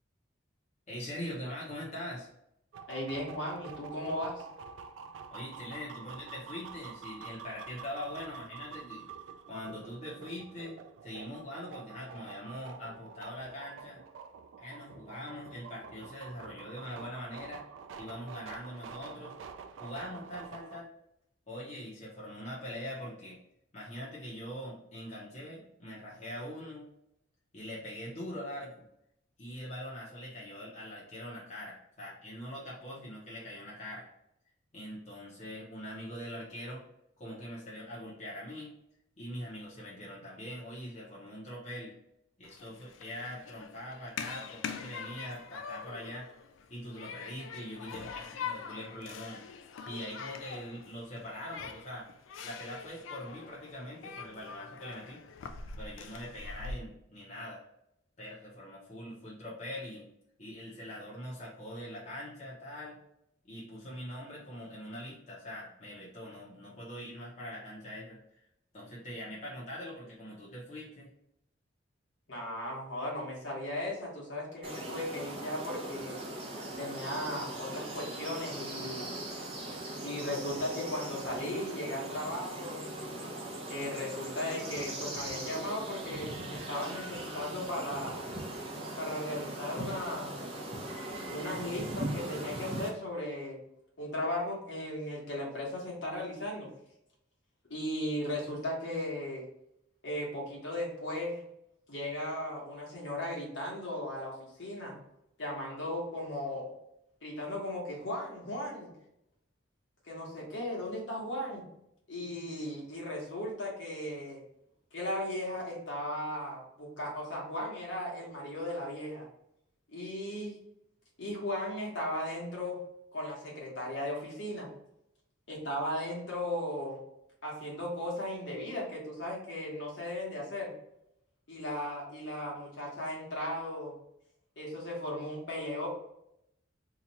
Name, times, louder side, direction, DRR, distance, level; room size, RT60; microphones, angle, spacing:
voice 1, 0.9-2.3 5.3-9.1 9.5-10.8 11.0-14.0 14.6-17.6 18.0-19.3 19.8-20.9 21.5-23.4 23.7-26.9 27.5-28.7 29.4-34.1 34.7-36.8 37.2-38.7 39.2-41.9 42.4-46.3 46.7-49.4 49.8-52.1 52.4-55.2 55.8-57.6 58.2-60.1 60.4-63.0 63.4-68.2 68.7-71.1, left 1 dB, 35° left, -6 dB, 0.9 m, -43 dB
sound 1, 2.7-20.8, right 6 dB, 75° right, 0.3 m, -48 dB
voice 2, 2.9-4.4 72.3-76.2 76.8-79.2 79.7-79.8 80.0-82.8 83.7-88.2 89.0-90.4 91.3-93.6 94.0-96.7 97.7-99.4 100.0-101.4 101.9-105.0 105.4-106.7 107.2-108.9 110.0-111.7 112.1-114.4 114.9-119.3 119.9-120.5 121.2-122.8 123.1-124.7 125.5-127.0 127.4-130.7 131.5-133.9 134.6-135.9, left 1 dB, 65° left, -3 dB, 1.2 m, -36 dB
Human group actions, 42.4-56.7, left 6 dB, 85° left, 0.4 m, -44 dB
sound 2, 74.6-92.9, right 1 dB, 30° right, 0.8 m, -40 dB
2.9 x 2.5 x 4.0 m, 0.79 s
head